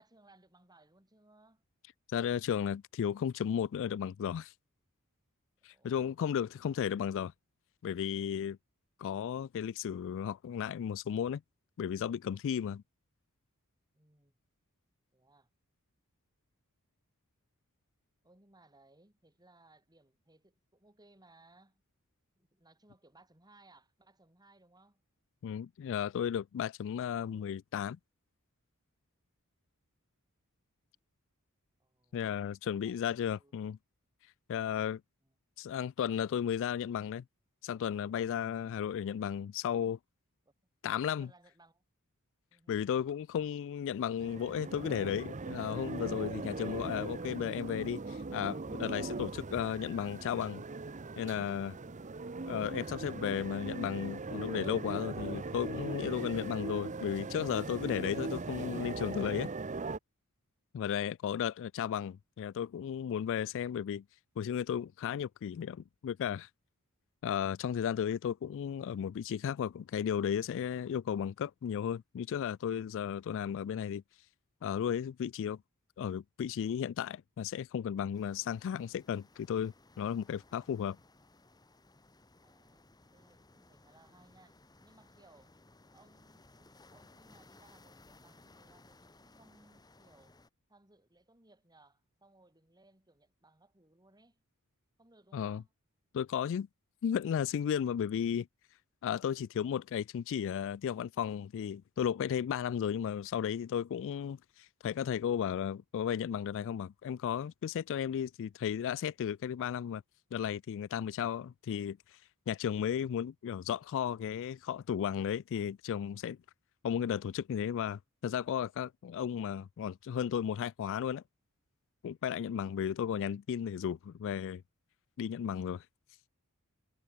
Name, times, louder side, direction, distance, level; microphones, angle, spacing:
voice 1, 0.0-1.6 5.7-6.7 13.9-14.4 15.1-15.5 18.2-21.8 22.4-25.0 31.8-33.0 33.4-33.5 35.2-35.3 41.1-41.8 42.5-42.8 82.4-85.5 85.9-90.4 90.7-94.4 95.0-95.7, right 2 dB, 20° right, 6.9 m, -64 dB
voice 2, 2.1-4.5 5.6-7.3 7.8-8.6 9.0-11.4 11.8-12.8 25.4-28.0 32.1-33.8 34.5-35.0 35.6-37.2 37.6-40.0 40.8-41.3 42.7-50.6 51.2-51.8 52.5-59.5 60.7-64.0 64.4-66.5 67.2-74.0 74.6-75.6 76.0-81.0 95.3-95.6 96.1-96.7 97.0-98.5 99.0-110.0 110.3-112.2 112.5-116.4 116.8-121.2 122.0-124.6 125.2-125.8, left 8 dB, 60° left, 0.3 m, -34 dB
sound 1, 44.2-60.0, right 3 dB, 35° right, 0.7 m, -40 dB
sound 2, 78.1-90.5, left 2 dB, 20° left, 1.2 m, -61 dB
head